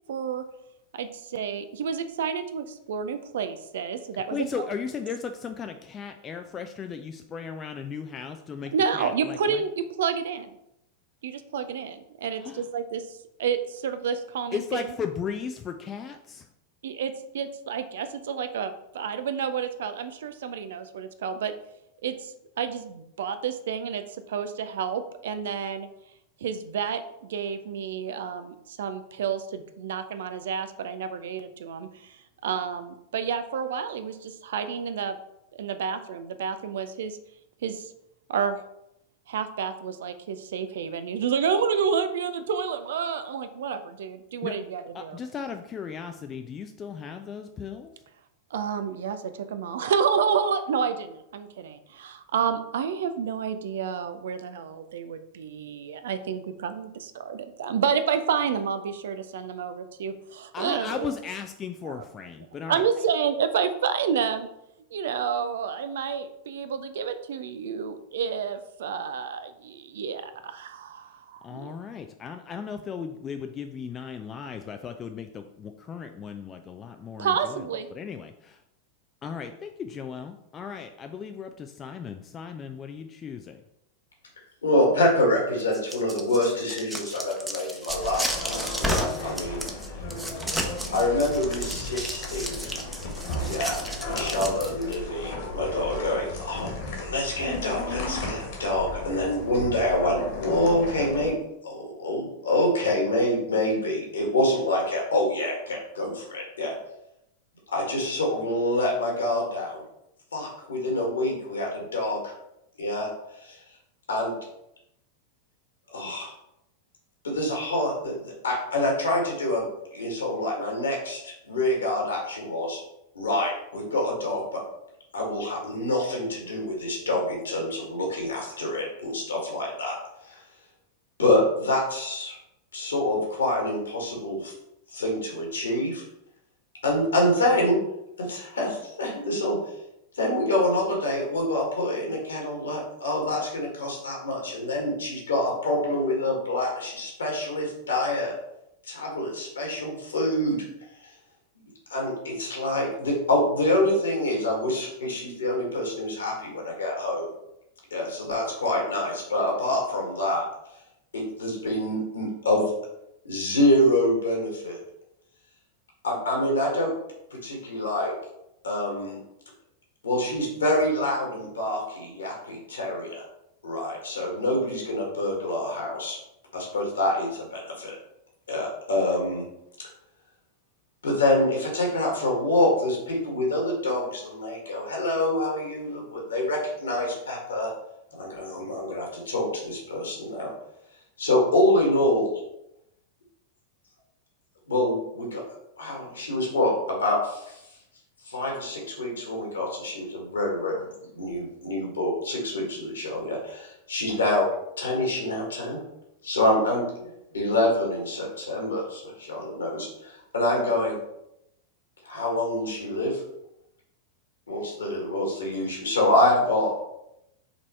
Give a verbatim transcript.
For I'd say he was excited to explore new places, so that was Wait, so are you saying important. there's like some kind of cat air freshener that you spray around a new house to make the No, cat you like put like? in, you plug it in. You just plug it in, and it's just like this. It's sort of this calming It's like thing. Febreze for cats. It's it's. I guess it's a, like a. I don't even know what it's called. I'm sure somebody knows what it's called, but it's. I just bought this thing, and it's supposed to help. And then his vet gave me um, some pills to knock him on his ass, but I never gave it to him. Um, but yeah, for a while he was just hiding in the in the bathroom. The bathroom was his his our half bath was like his safe haven. He's just like, I want to go hide behind the toilet. Ah! I'm like, whatever, dude. Do what No, you got to do. uh, just out of curiosity, do you still have those pills? Um, yes, I took them all. No, I didn't. I'm kidding. Um, I have no idea where the hell they would be. I think we probably discarded them. But if I find them, I'll be sure to send them over to you. I, I was asking for a friend, but all I'm right. just saying, if I find them, you know, I might be able to give it to you if, uh, yeah. All right. I don't, I don't know if they would, they would give me nine lives, but I feel like it would make the current one like a lot more Possibly. enjoyable. But anyway. All right. Thank you, Joelle. All right. I believe we're up to Simon. Simon, what are you choosing? Well, Pepper represents one of the worst decisions I've ever made in my life. I mean, I remember resisting, yeah, Charlotte leaving my dog going, oh, let's get a dog, let's get a dog. And then one day I went, oh, okay, maybe, oh, oh, okay, maybe, maybe. It wasn't like, a, oh yeah, get, go for it, yeah. I just sort of let my guard down. Fuck, within a week we had a dog, yeah. And, oh, but there's a hard, and I tried to do a, you know, sort of like my next rearguard action was, right, we've got a dog, but I will have nothing to do with this dog in terms of looking after it and stuff like that. But that's sort of quite an impossible thing to achieve. And and then, and then, there's all, then we go on holiday, we've got to put it in a kennel, like, oh, that's going to cost that much. And then she's got a problem with her blood, she's specialist diet, tablets, special food. And it's like, the, oh, the only thing is, I wish she's the only person who's happy when I get home. Yeah, so that's quite nice. But apart from that, it has been of zero benefit. I, I mean, I don't particularly like, um, well, she's very loud and barky, yappy terrier, right? So nobody's going to burgle our house. I suppose that is a benefit. Yeah. Um, but then if I take her out for a walk, there's people with other dogs and they go, hello, how are you? They recognise Pepper. And I'm going, oh, I'm going to have to talk to this person now. So all in all, well, we got, wow, she was what, about five or six weeks when we got her. She was a very, very new, newborn, six weeks of the show, yeah. She's now ten, is she now ten? So I'm, I'm eleven in September, so Charlotte knows. And I'm going, how long will she live? What's the, what's the usual? So I've got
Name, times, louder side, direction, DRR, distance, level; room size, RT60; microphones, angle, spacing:
voice 1, 0.1-0.4 0.9-4.6 8.7-10.5 11.2-13.1 13.4-14.8 16.8-21.5 22.0-24.0 24.3-25.9 26.4-32.2 32.4-35.2 35.5-37.2 37.6-37.9 38.3-38.6 39.3-45.2 48.5-61.1 61.8-62.0 62.7-64.5 64.9-71.8 77.2-77.9, right 7 dB, 60° right, 10 dB, 0.5 m, -29 dB
voice 2, 4.3-9.6 12.4-12.7 14.5-16.5 44.4-44.5 44.9-47.9 60.5-63.1 71.4-78.6 79.2-83.6, left 6 dB, 25° left, 6 dB, 0.4 m, -36 dB
voice 3, 84.6-88.4 88.8-89.6 90.9-92.6 93.4-93.7 94.1-101.3 101.6-106.7 107.7-109.8 110.3-112.3 112.8-113.1 113.4-113.6 114.1-114.3 115.9-116.3 117.2-119.7 119.9-122.8 123.2-124.6 125.1-130.0 130.3-130.4 131.2-132.4 132.7-134.5 134.9-136.0 136.8-137.8 138.2-139.6 140.1-148.3 148.8-150.6 151.6-151.7 151.9-157.3 157.9-160.4 161.1-162.7 163.2-164.8 166.0-166.9 167.3-168.1 168.6-169.2 170.0-173.2 173.6-176.2 176.5-178.0 178.5-179.4 179.8-179.9 181.0-187.7 188.1-190.5 191.2-192.3 194.7-195.4 195.8-197.6 198.3-200.8 201.1-204.5 204.8-205.8 206.2-207.0 207.3-211.0 212.0-213.2 214.5-216.7, left 1 dB, 70° left, -1 dB, 2.1 m, -26 dB
sound 1, 85.6-95.0, equal, 5° right, 1.0 m, -33 dB
sound 2, 87.9-101.3, left 2 dB, 50° left, 1.7 m, -35 dB
5.1 x 4.1 x 4.6 m, 0.82 s
figure-of-eight pair, 90°, 0 cm